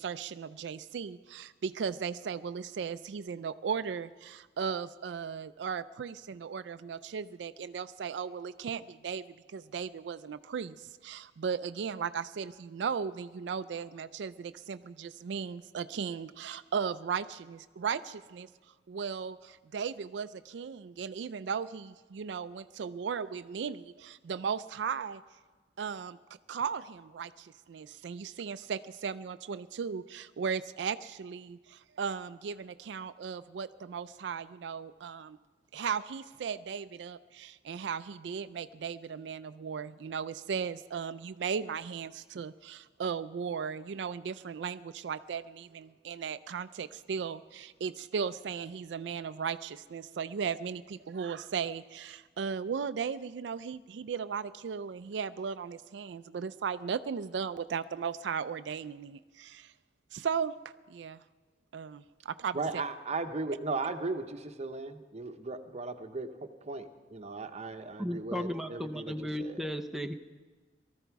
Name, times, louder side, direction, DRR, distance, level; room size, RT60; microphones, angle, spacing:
voice 1, 0.0-18.5 18.9-25.2 25.8-26.2 26.5-35.4 35.7-59.7 60.1-61.2 61.7-62.6, right 6 dB, 75° right, 13 dB, 0.4 m, -36 dB
voice 2, 62.5-66.3 66.6-69.6, right 3 dB, 40° right, 8 dB, 0.9 m, -37 dB
voice 3, 68.0-70.1, equal, ahead, 4 dB, 0.6 m, -35 dB
19.0 x 14.0 x 4.6 m, 1.3 s
head